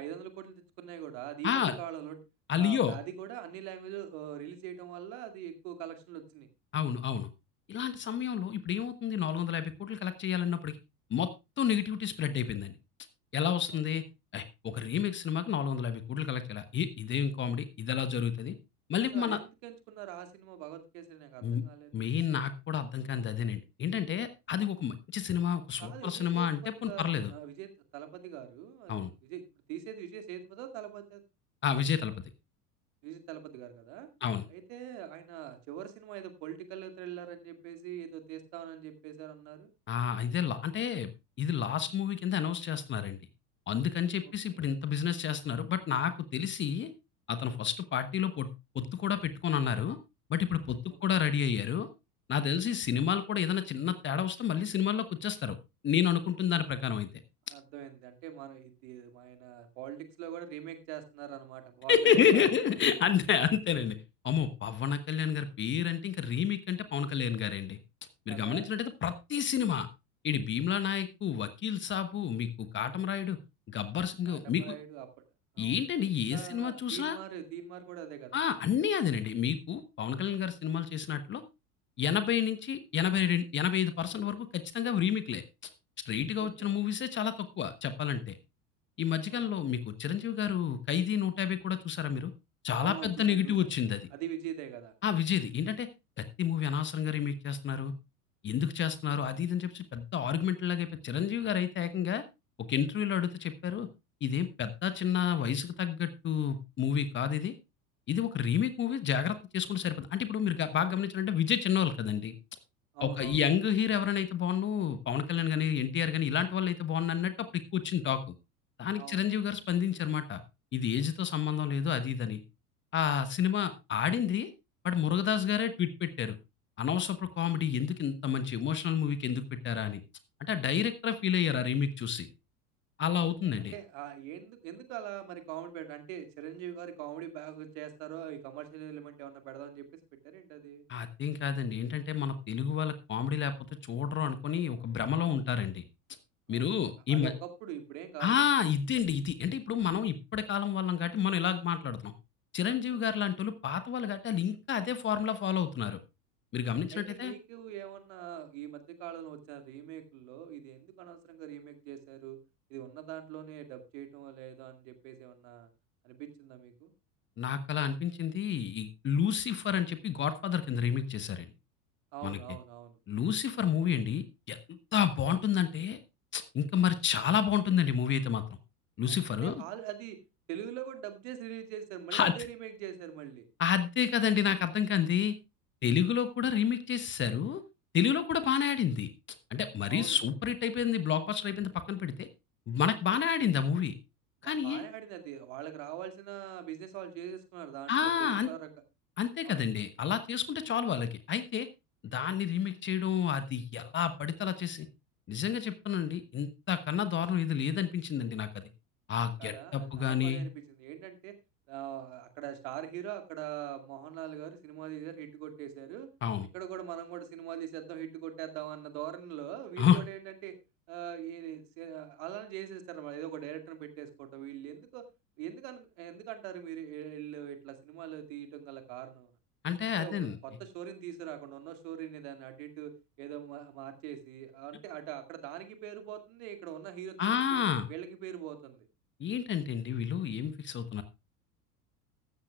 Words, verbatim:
ఐదు వందల కోట్లు తెచ్చుకున్నాయి గూడా అది ఈ మధ్య ఆ! కాలంలో ఆ ఆహ్, 'లియో' అది కూడా అన్ని లాంగ్వేజ్‌లో ఆహ్, రిలీజ్ చేయడం వల్ల అది ఎక్కువ కలెక్షన్‌లొచ్చినియి. అవును. అవును. ఇలాంటి సమయంలో ఇప్పుడేమవుతుంది నాలుగు వందల యాభై కోట్లు కలెక్ట్ చేయాలన్నప్పటికి మొత్తం నెగటివిటీ స్ప్రెడ్ అయిపోయిందండి. ఎలా ఓకే. వస్తుంది? ఏహ్! ఒక రీమేక్ సినిమాకి నాలుగు వందల యాభై కోట్లు కలెక్ట్ చేయాలా? ఏ ఇదేం కామెడీ? ఇదెలా జరుగుతది? మళ్ళీ అసలు మన ఎందుకు ఎంచుకున్నారు ఆ సినిమా 'భగవత్ కేసరి' నాకర్థం హ్మ్. కాలేదు. మెయిన్ నాకు కూడా అర్థం కానిది అదేనండి. ఏంటంటే అది ఒక మంచి సినిమా, ఒక కాదు సూపర్ విజయ్ సినిమా అంటే సేతుపతి పోనీ గారు పర్లేదు. ఆహ్, విజయ్ తలపతి గారు అది అవును. విజయ్ తీసేది విజయ్ సేతుపతా? తలపతా? ఆ! విజయ్ తలపతి. విజయ్ తలపతి గారు కదా! అవును. అయితే ఆయన చివరి సినిమా ఏదో పొలిటికల్ థ్రిల్లర్ అని చెప్పేసి ఏదో తీస్తానని చెప్పేసారన్నారు. ఆ! ఇదే లా అంటే ఇది లాస్ట్ మూవీ కింద అనౌన్స్ చేస్తున్నారండి. అందుకని చెప్పేసి ఓకే. ఇప్పుడు ఇంత బిజినెస్ చేస్తున్నారు. బట్ నాకు తెలిసి అతను ఫస్ట్ పార్టీలో పొట్ పొత్తు కూడా పెట్టుకోనన్నారు. బట్ ఇప్పుడు పొత్తుకు కూడా ఓకే. రెడీ అయ్యారు. నాకు తెలిసి సినిమాలు కూడా ఏదైనా చిన్న తేడా వస్తే మళ్ళీ సినిమాల్లోకొచ్చేస్తారు. నేను అనుకుంటున్న దాని ప్రకారం అయితే. అర్థమైంది. అంటే మనం ఇది ఆయన పాలిటిక్స్‌లో కూడా రీమేక్ చేస్తున్నారనమాట. వాళ్ళు కూడా అంతే. అంతేనండి. అమ్మో! 'పవన్ కళ్యాణ్' గారి పేరంటే ఇంక రీమేక్ అంటే 'పవన్ కళ్యాణ్' గారండి. మీరు కదా! గమనించినట్టయితే ప్రతి సినిమా ఈడు 'భీమ్లా నాయక్', 'వకీల్ సాబు', మీకు 'కాటమరాయుడు', 'గబ్బర్ సింగ్' మీకు 'కాటమరాయుడు' అప్పట్ అవును. ఏంటండి ఏ ఇంకా సినిమా చూసినా 'తీన్మార్' 'తీన్మార్' కూడా అదే కదా! ఆ! అన్నీ అదేనండి. మీకు 'పవన్ కళ్యాణ్' గారి సినిమాలు చేసినాటిలో ఎనభై నుంచి ఎనభై రెండు ఎనభై ఐదు శాతం వరకు ఖచ్చితంగా అవి రీమేక్‌లే. స్ట్రెయిట్‌గా వచ్చిన ఓకే. మూవీసే చాలా తక్కువ చెప్పాలంటే. ఈ మధ్య కాలంలో మీకు 'చిరంజీవి' గారు 'ఖైదీ నూట యాభై' కూడా చూసారా మీరు? చాలా అవునవును. పెద్ద చూసాను. నెగెటివ్ చూసాను. వచ్చిందది. అది విజయ్‌దే కదా! ఆ! విజయ్‌ది. ఏంటంటే 'కత్తి' మూవీ అనవసరంగా రీమేక్ చేస్తున్నారు. ఎందుకు చేస్తున్నారు? అది ఇది అని చెప్పేసి పెద్ద ఆర్గ్యుమెంట్‌లాగా అయిపోయి చిరంజీవి గారైతే ఏకంగా ఒక ఇంటర్వ్యూలో అడిగితే చెప్పారు. "ఇదేం పెద్ద, చిన్న వయసుకు తగ్గట్టు మూవీ కాదిది. ఇది ఒక రీమేక్ మూవీ జాగ్రత్తగా చేసుకుంటే సరిపోద్ది." అంటే ఇప్పుడు మీరు గ బాగా గమనించారంటే విజయ్ చిన్నోళ్ళు కదండీ! ఒక అవునవును. యంగ్ హీరో ఎవరైనా అయితే బావున్ను, 'పవన్ కళ్యాణ్' గాని, 'ఎన్టీఆర్' గాని ఇలాంటి వాళ్ళైతే బావున్నన్నట్టు అప్పుడు ఎక్కువొచ్చింది టాకు. దానికి అవును. చిరంజీవి గారు స్పందించారుమాట. "ఇది ఏజ్‌తో సంబంధం లేదు" అది ఇదని. ఆ సినిమా ఆడింది. బట్ 'మురుగదాస్' గారే ట్వీట్ పెట్టారు. అనవసరపు కామెడీ ఎందుకు ఇంత మంచి ఎమోషనల్ మూవీకి ఎందుకు పెట్టారా అని. అంటే ఆ డైరెక్టరే ఫీల్ అయ్యారు ఆ రీమేక్ చూసి. అలా అవుతుందండి. అంటే ఆహ్, ఎందుకు ఎందుకలా మరి కామెడీ పెట్ట అంటే చిరంజీవి గారు కామెడీ బాగా చేస్తారో, ఈ కమర్షియల్ ఎలిమెంట్ ఏమన్నా పెడదాం అని చెప్పేసి పెట్టారా ఏంటది? అదేం కాదండి. ఏంటంటే మన తెలుగు వాళ్ళకి కామెడీ లేకపోతే చూడరు అనుకోని ఒక భ్రమలో ఉంటారండి. మీరు ఓకే. ఈ మ అది ఒకప్పుడు ఇప్పుడేం ఆ! కాదు కదా! ఇదండి ఇది. అంటే ఇప్పుడు మనం ఇప్పటి కాలం వాళ్ళం కాబట్టి మనం ఇలాగ మాట్లాడుతున్నాం. చిరంజీవి గారు లాంటోళ్ళు పాత వాళ్ళు కాబట్టి ఆళ్ళు ఇంకా అదే ఫార్ములా ఫాలో అవుతున్నారు. మీరు అయితే గమనించినట్టయితే మీకు ఏమన్నా ఈ మధ్య కాలంలో వచ్చిన రీమేక్‌ల్లో ఇది ఎందుకు అనవసరంగా రీమేక్ చేశారు? ఇది ఉన్న దాంట్లోనే డబ్ చేయటమో లేదో అని చెప్పేసి ఏమన్నా అనిపించిందా మీకు? నాకలా అనిపించింది ఈ 'లూసిఫర్' అని చెప్పి 'గాడ్ ఫాదర్' కింద రీమేక్ చేశారండి. అవును. మనకి. అవును. అవును. 'లూసిఫర్' మూవీ అండి ఎంత బావుంటుందంటే ఇంక మరి చాలా బావుంటుందండి మూవీ అయితే మాత్రం. అవును. 'లూసిఫర్' అంటే ఆల్ అది తెలుగులో కూడా డబ్ చేసి రిలీజ్ చేశారు. మళ్ళీ అదే అది రీమేక్ చేశారు మళ్ళీ. అదే కదండీ నాకర్థం కానిది. తెలుగులో కూడా రీమేక్ చేసేసారు. తెలుగులో కూడా బానే ఆడింది. అంటే మరీ అవును. సూపర్ హిట్ అయిపోయింది, బ్లాక్ బస్టర్ అయిపోయింది పక్కన పెడితే, మనకు బానే ఆడింది ఆ మూవీ. ఆ! కానీ బానే ఆడిందది. వాళ్ళకి రావాల్సిన బిజినెస్ వాళ్ళు చేసేసుకున్నారు ఆ! దాంట్లో తెలుగు అన్ పరక అంతే అవును. కదండీ. అలా చేసుకుంటే చాలు వాళ్ళకి. అయితే దాన్ని రీమేక్ చేయడం అది ఎలా పడితే అలా చేసి నిజంగా చెప్తానండి ఇంతకన్నా దారుణం ఏది లేదనిపించిందండి నాకది. ఆ కదా! గెటప్ నాకు గాని అదే అనిపించింది. ఏంటంటే ఆహ్, అక్కడ స్టార్ హీరో, అక్కడ 'మోహన్ లాల్' గారు సినిమా తీశారు, హిట్ కొట్టేశారు. అవును. ఇక్కడ కూడా మనం కూడా సినిమా తీసేద్దాం, హిట్ కొట్టేద్దాం అన్న ధోరణిలో వీళ్ళు కూడా ఏంటంటే ఆహ్, ఇది సే అలానే చేసేసారన్నమాట. ఏదో ఒక డైరెక్టర్‌ని పెట్టేసుకోవటం. వీళ్ళు ఎందుకో ఎందుకన్ ఎందుకంటారు మీరు ఈ ఈళ్ళు ఇట్లా సినిమాలు తీయటం గల కారణం? అంటే అంటే ఒక అదేనండి. కొత్త స్టోరీని తీసుకురాకుండా ఉన్న స్టోరీని దాన్ని అటు ఇటు ఏదో మా మార్చేసి అంటే అటు అక్కడ దానికి పేరు పోతుంది. ఇక్కడ ఉన్న హీరో తీసిన ఫిల్మ్‌కి ఆ! వీళ్ళకి పేరు పోతుంది. ఏంటంటే అండి వీళ్ళు ఏం ఫిక్స్ అవుతున్నారు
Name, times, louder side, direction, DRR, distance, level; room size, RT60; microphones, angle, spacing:
voice 1, 0.0-2.2 2.6-6.5 13.7-13.8 19.1-22.1 25.8-31.2 33.0-34.1 34.5-39.7 44.2-44.6 52.7-53.1 57.5-62.5 68.3-68.7 74.3-75.1 75.5-75.8 76.3-78.4 86.4-86.7 89.3-89.8 92.8-93.7 94.1-94.9 112.9-113.4 119.0-119.3 133.2-139.9 140.2-140.8 145.2-145.4 146.5-146.7 147.1-148.4 152.9-153.0 156.7-162.4 162.7-165.7 166.0-166.9 172.1-172.9 179.0-180.2 180.5-183.5 189.9-190.2 194.4-198.7 199.4-199.7 209.4-210.5 210.8-211.3 211.7-216.1 216.5-220.6 220.9-225.1 225.4-229.3 230.0-237.6 237.9-238.9, right 11 dB, 50° right, 8 dB, 2.2 m, -43 dB
voice 2, 1.4-1.8 2.5-2.9 6.7-7.3 7.7-10.8 11.1-11.3 11.6-12.7 13.3-14.0 14.3-18.5 18.9-19.4 21.4-21.6 21.9-27.3 28.9-29.1 31.6-32.1 34.2-34.4 39.9-41.1 41.4-43.2 43.7-46.9 47.3-48.5 48.7-50.0 50.3-51.9 52.3-55.5 55.8-57.1 61.9-64.0 64.2-67.8 68.3-69.9 70.2-73.4 73.7-74.7 75.6-77.2 78.3-81.4 82.0-85.4 86.0-88.3 89.0-92.3 92.6-94.0 95.0-95.9 96.4-97.9 98.4-102.2 102.7-103.9 104.2-107.5 108.1-112.3 113.0-118.3 118.8-120.4 120.7-122.4 122.9-124.5 124.8-126.4 126.8-130.0 130.4-132.3 133.0-133.7 140.9-143.5 143.9-145.8 146.5-147.3 148.2-152.1 152.5-156.0 156.5-157.3 167.4-171.5 172.2-172.4 173.1-176.0 176.3-178.4 179.0-179.5 182.1-182.3 183.6-185.4 185.8-187.6 187.9-189.1 189.5-192.3 192.7-193.9 194.4-194.8 197.9-198.5 199.2-201.7 202.0-204.9 205.3-208.6 209.1-210.4 216.2-216.5 219.8-220.0 229.6-230.3 237.2-237.9 239.2-241.0, left 9 dB, 25° left, 13 dB, 1.1 m, -30 dB
14.5 x 13.5 x 2.3 m, 0.25 s
figure-of-eight pair, 80°, 46 cm